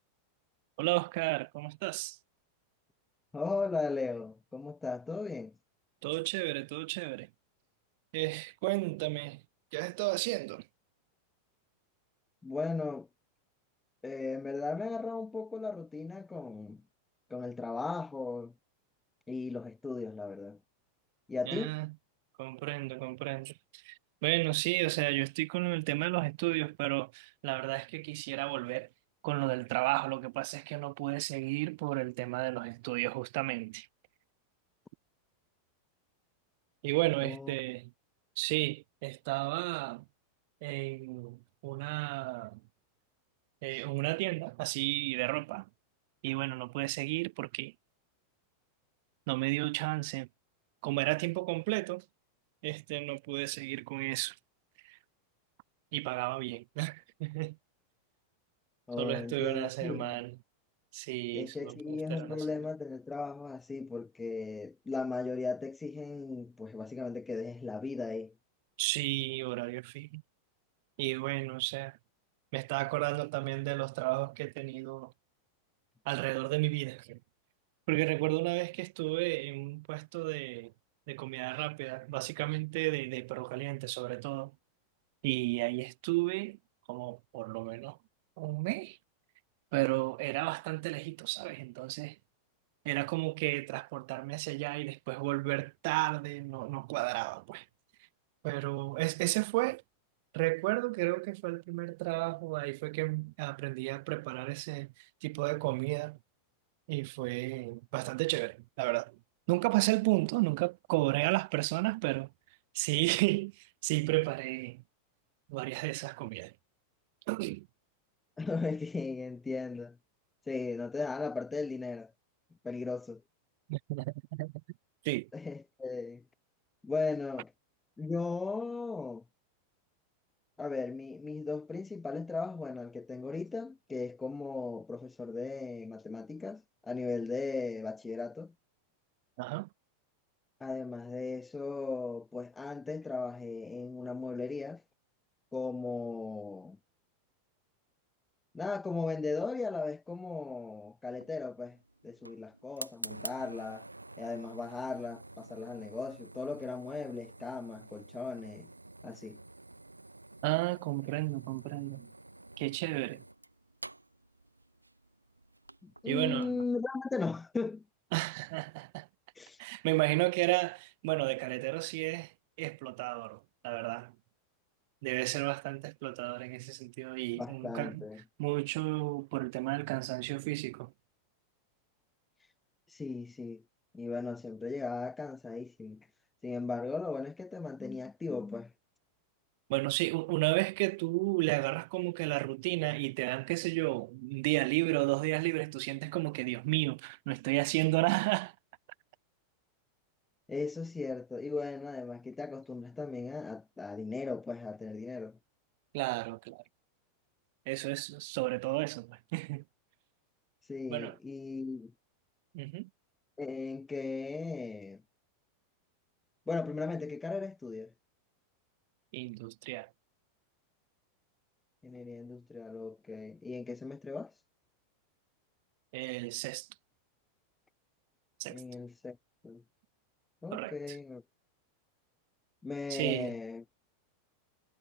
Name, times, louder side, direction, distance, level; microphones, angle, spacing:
voice 1, 0.8-2.2 6.0-7.3 8.1-9.4 9.7-10.7 21.5-21.9 22.4-28.9 29.2-33.9 36.8-37.9 38.4-40.0 40.6-42.6 43.6-45.6 46.2-47.7 49.3-50.3 50.8-52.0 52.6-54.4 54.8-55.0 55.9-57.6 59.0-60.3 60.9-62.4 68.8-70.2 71.0-72.0 72.5-75.1 76.0-77.2 77.9-80.7 81.1-84.5 85.2-86.6 86.9-88.0 88.4-89.0 89.7-92.2 92.8-97.6 98.4-99.8 100.3-106.2 106.9-109.2 109.5-112.3 112.7-114.8 115.5-116.5 117.3-117.7 123.7-124.5 125.0-125.3 139.4-139.7 160.4-162.1 162.6-163.2 166.1-166.6 168.1-169.1 169.6-172.3 172.6-174.1 175.0-178.0 178.4-180.9 189.7-198.5 205.9-206.6 207.7-209.6 210.9-211.1 212.5-212.9 219.1-219.9 225.9-226.7 228.4-228.6 230.5-231.0 232.9-233.3, right 24 dB, 50° right, 1.2 m, -33 dB
voice 2, 3.3-5.5 12.4-13.1 14.0-16.8 17.3-18.5 19.3-20.6 21.3-21.7 37.2-37.5 58.9-60.2 61.3-68.3 118.4-120.0 120.5-122.1 122.6-123.2 125.3-126.2 126.8-127.5 128.0-129.2 130.6-138.5 140.6-144.8 145.5-146.8 148.5-151.8 152.0-153.9 154.2-158.7 159.0-159.4 165.8-167.8 169.4-169.6 177.4-178.2 182.9-183.6 183.9-186.0 186.4-188.7 200.5-205.4 210.7-211.9 213.4-215.0 216.5-217.9 221.8-224.3 228.5-229.2 229.4-229.6 230.4-231.2 232.6-233.6, left 4 dB, 10° left, 2.2 m, -37 dB
Fire, 151.1-166.7, right 2 dB, 85° right, 2.0 m, -49 dB
figure-of-eight pair, 90°, 0 cm